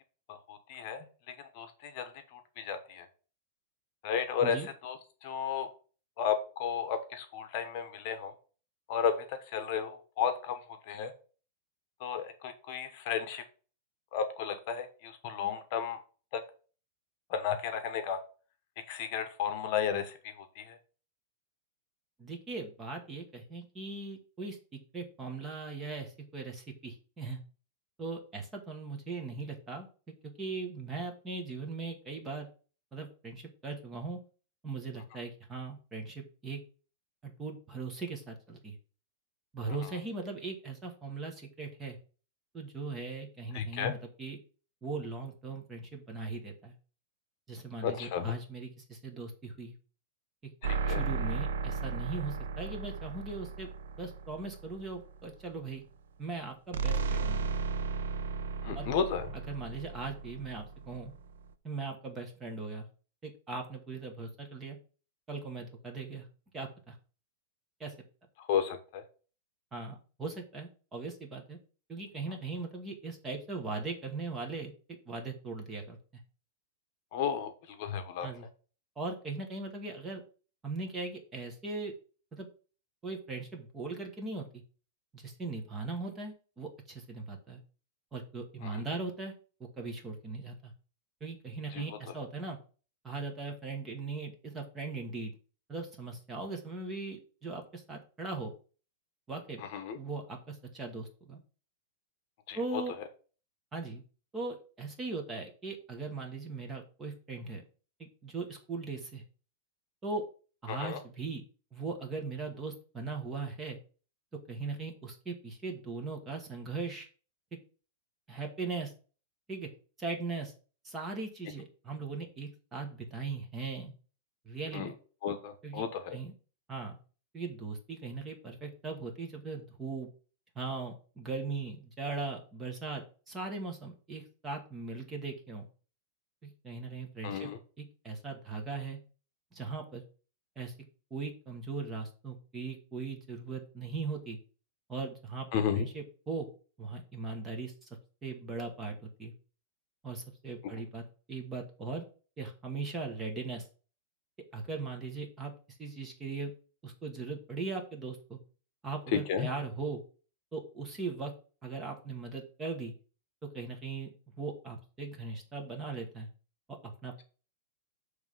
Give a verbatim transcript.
होती है, लेकिन दोस्ती जल्दी टूट भी जाती है, राइट? और जी। ऐसे दोस्त जो आपको आपके स्कूल टाइम में मिले हों और अभी तक चल रहे हो, बहुत कम होते हैं। तो कोई कोई फ्रेंडशिप आपको लगता है कि उसको लॉन्ग टर्म तक बना के रखने का एक सीक्रेट फॉर्मूला या रेसिपी होती है? देखिए, बात ये कहें कि कोई सीक्रेट फ़ॉर्मूला या ऐसी कोई रेसिपी तो ऐसा तो मुझे नहीं लगता कि क्योंकि मैं अपने जीवन में कई बार मतलब फ्रेंडशिप कर चुका हूँ। और मुझे हुँ, लगता है कि हाँ, फ्रेंडशिप एक अटूट भरोसे के साथ चलती है। हुँ, भरोसा हुँ, ही मतलब एक ऐसा फ़ॉर्मूला सीक्रेट है, तो जो है कहीं न ठीक कहीं है। मतलब कि वो लॉन्ग टर्म फ्रेंडशिप बना ही देता है। जैसे मान लीजिए अच्छा, आज मेरी किसी से दोस्ती हुई, ठीक, ठीक है। शुरू में ऐसा नहीं हो सकता है कि मैं चाहूँ कि उससे बस प्रॉमिस करूँ कि ओ चलो भई, मैं आपका बेस्ट फ्रेंड हूँ। हुँ, अब वो तो है। अगर मान लीजिए आज भी मैं आपसे कहूँ कि मैं आपका बेस्ट फ्रेंड हो गया, ठीक, आपने पूरी तरह भरोसा कर लिया, कल को मैं धोखा दे गया, क्या पता? कैसे पता? हो सकता है। हाँ, हो सकता है, ऑब्वियस सी बात है, क्योंकि कहीं न कहीं मतलब कि इस टाइप से वादे करने वाले, ठीक, वादे तोड़ दिया करते हैं। वो बिल्कुल सही बोला हाँ जी। आपने। और कहीं न कहीं मतलब कि अगर हमने क्या है कि ऐसे मतलब कोई फ्रेंडशिप बोल कर के नहीं होती, जिसे निभाना होता है, वो अच्छे से निभाता है और जो हुँ, ईमानदार होता है, वो कभी छोड़ के नहीं जाता। क्योंकि कहीं न जी, कहीं वो तो ऐसा है। होता है ना, कहा जाता है friend in need is a friend Indeed मतलब समस्याओं के समय में भी जो आपके साथ खड़ा हो, वाक़ई में हुँ, हुँ, वो आपका सच्चा दोस्त होगा। जी, वो तो तो है। हाँ जी, तो ऐसे ही होता है कि अगर मान लीजिए मेरा कोई फ्रेंड है, एक जो स्कूल डेज़ से है, तो हुँ, आज हुँ, भी वो अगर मेरा दोस्त बना हुआ है, तो कहीं न कहीं उसके पीछे दोनों का संघर्ष, एक हैप्पीनेस, ठीक है, सैडनेस, सारी चीज़ें हम लोगों ने एक साथ बिताई हैं, रियली हुँ, में। वो तो क्योंकि वो तो है। कहीं हाँ, क्योंकि दोस्ती कहीं न कहीं परफेक्ट तब होती है जब धूप, छाँव, गर्मी, जाड़ा, बरसात सारे मौसम एक साथ मिल के देखे हों। क्योंकि कहीं न कहीं फ्रेंडशिप हुँ, एक ऐसा धागा है, जहाँ पर ऐसे कोई कमज़ोर रास्तों की कोई ज़रूरत नहीं होती और जहाँ पर हुँ, हुँ, फ्रेंडशिप हो, वहाँ ईमानदारी सबसे बड़ा पार्ट होती है। और सबसे बड़ी बात एक बात और कि हमेशा रेडीनेस कि अगर मान लीजिए आप किसी चीज़ के लिए उसको ज़रूरत पड़ी है आपके दोस्त को, आप अगर ठीक है। तैयार हो, तो उसी वक़्त अगर आपने मदद कर दी, तो कहीं न कहीं वो आपसे घनिष्ठता बना लेता है और अपना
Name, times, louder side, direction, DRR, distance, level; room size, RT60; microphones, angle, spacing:
voice 1, 0.3-3.1 4.0-5.0 5.2-5.7 6.2-8.3 8.9-11.1 12.0-13.4 14.1-16.0 16.3-16.4 17.3-18.2 18.9-20.8 43.5-43.9 47.8-48.4 50.6-51.0 58.6-59.3 68.5-69.0 77.1-78.3 88.6-88.8 91.7-91.9 99.6-100.0 102.5-102.8 110.7-111.0 124.7-124.9 125.2-126.2 137.2-137.6 145.5-145.9 159.1-159.5, left 7 dB, 40° left, 8 dB, 1.0 m, -33 dB
voice 2, 22.2-27.4 28.0-32.5 32.9-34.2 34.6-36.6 37.2-38.8 39.5-42.0 42.5-44.4 44.8-46.7 47.5-49.7 50.9-53.7 54.0-55.8 56.2-57.5 58.7-58.9 59.5-61.1 61.6-62.9 63.2-64.8 65.3-66.3 66.5-66.9 67.8-67.9 69.7-71.6 71.9-76.0 78.2-78.4 79.0-80.2 80.6-81.9 82.3-82.5 83.0-84.6 85.1-87.6 88.1-89.3 89.6-90.7 91.2-92.6 93.0-95.3 95.7-98.5 99.3-99.6 99.9-101.4 102.5-102.9 103.7-104.0 104.3-107.6 108.0-109.2 110.0-110.3 110.6-111.4 111.7-113.8 114.5-117.1 118.3-118.9 119.5-119.7 120.0-120.5 120.8-123.9 124.5-124.9 125.6-125.9 126.1-126.3 126.7-127.0 127.3-130.1 130.5-135.7 136.4-137.5 137.8-139.0 139.5-140.0 140.6-140.7 141.1-144.4 144.9-146.5 146.8-147.7 148.2-149.3 150.0-152.0 152.4-153.7 154.5-155.5 155.8-156.5 156.8-158.4 158.8-160.0 160.5-161.3 161.6-162.9 163.5-166.3 166.7-167.2, right 3 dB, 15° right, 2 dB, 1.2 m, -39 dB
sound 1, 50.6-55.2 56.7-61.5, right 4 dB, 80° right, 0.6 m, -35 dB
7.1 x 3.3 x 5.5 m, 0.37 s
supercardioid pair, 165°, 0 cm